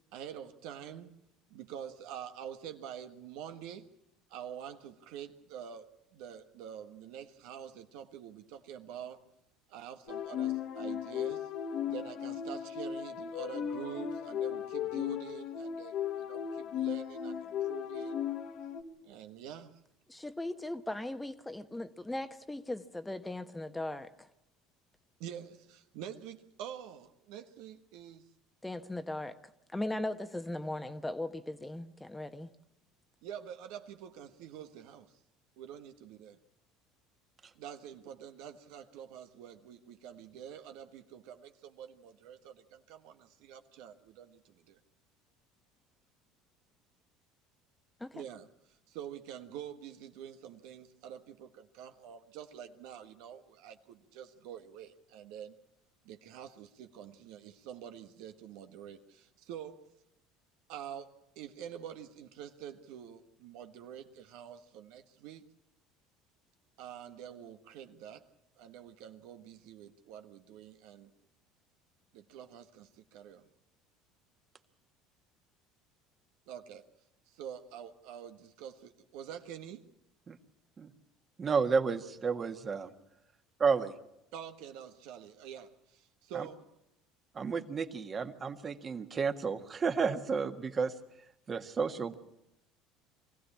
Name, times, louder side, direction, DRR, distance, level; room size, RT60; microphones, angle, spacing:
voice 1, 0.1-1.2 1.5-3.9 4.3-9.2 9.7-11.5 11.9-18.2 19.0-19.7 25.2-28.3 33.2-35.1 35.6-36.4 37.5-44.8 48.1-48.5 48.9-55.5 56.0-59.9 60.7-65.4 66.8-68.3 68.6-71.1 72.1-73.5 76.5-76.8 77.3-79.8 84.3-86.7, right 9 dB, 75° right, 7 dB, 1.4 m, -47 dB
sound 1, 10.1-18.8, left 9 dB, 60° left, 1.7 m, -36 dB
voice 2, 20.1-24.3 28.6-29.4 29.7-32.5 48.0-48.2, left 1 dB, 10° left, 9 dB, 1.2 m, -38 dB
voice 3, 81.4-82.9 83.6-83.9 86.3-86.5 87.4-90.9 91.5-92.2, right 5 dB, 35° right, 8 dB, 1.7 m, -31 dB
24.0 x 15.5 x 8.7 m, 0.84 s
supercardioid pair, 90°, 0 cm